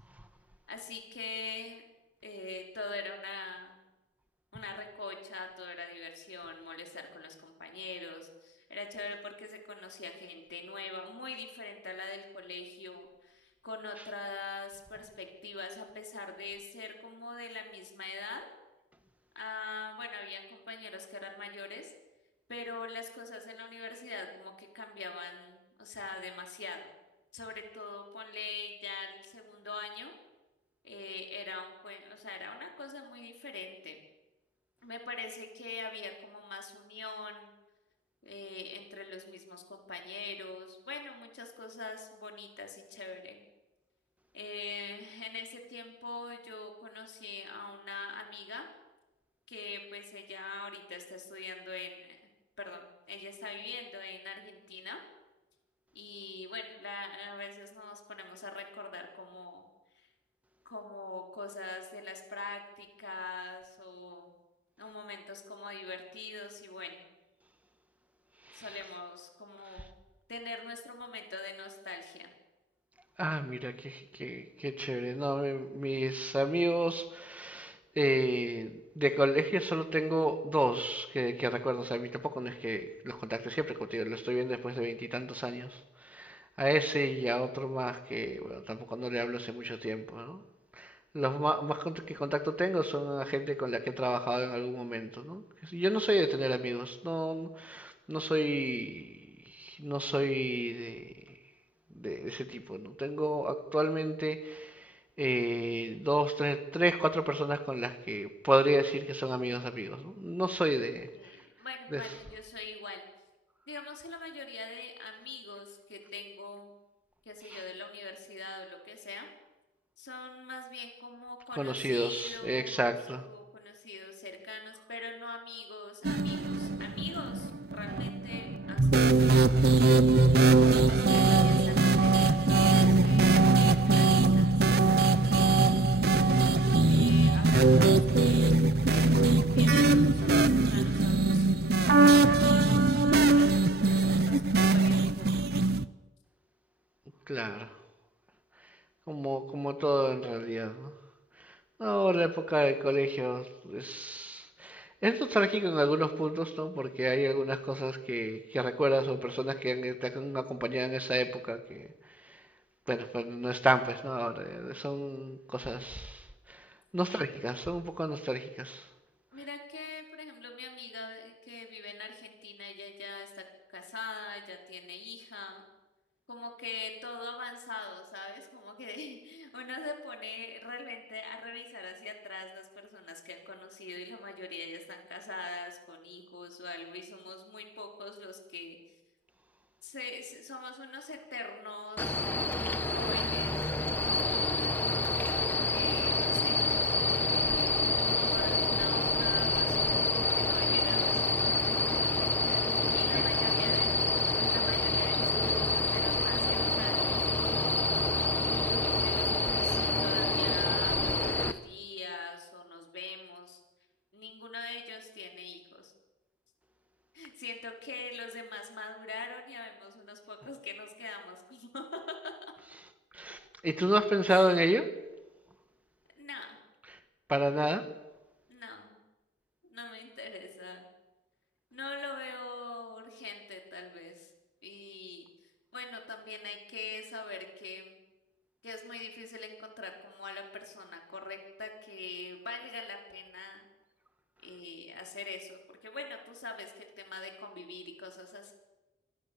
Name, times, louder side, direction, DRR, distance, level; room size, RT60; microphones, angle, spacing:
voice 1, 0.7-1.8 2.2-3.8 4.5-18.5 19.4-21.9 22.5-26.9 27.3-30.1 30.8-34.0 34.8-37.5 38.2-43.4 44.3-48.7 49.5-52.2 52.6-55.0 55.9-59.6 60.6-64.3 64.8-67.1 68.5-69.9 70.3-72.3 111.1-113.0 113.7-116.8 117.3-119.3 120.0-123.0 123.3-129.8 130.8-135.0 135.3-135.6 136.9-145.5 167.0-167.3 169.3-173.4 173.7-175.7 176.3-188.8 189.8-192.3 192.8-193.7 195.7-196.6 197.2-198.0 198.3-202.6 202.9-207.3 208.7-213.6 214.1-215.9 217.1-222.3 224.3-224.7 226.2-226.6 228.5-229.0 229.6-230.9 231.7-234.3 234.6-235.3 235.7-238.0 238.6-243.6 244.4-248.5, left 4 dB, 85° left, 3 dB, 4.2 m, -43 dB
voice 2, 73.2-78.7 78.9-85.8 86.1-90.4 90.8-99.1 99.5-101.1 101.9-104.7 105.2-111.1 111.9-112.0 121.6-123.2 147.3-147.7 149.1-150.9 151.8-161.9 162.9-166.2 166.5-166.6 166.9-168.8 198.1-198.3 202.5-202.6 203.1-203.2 223.1-223.4 223.6-224.8 227.3-227.8, right 1 dB, 10° right, 9 dB, 1.4 m, -31 dB
sound 1, 126.0-145.9, right 3 dB, 65° right, 0.8 m, -23 dB
sound 2, 192.0-211.5, left 2 dB, 10° left, 1.0 m, -28 dB
27.5 x 21.5 x 7.0 m, 1.1 s
head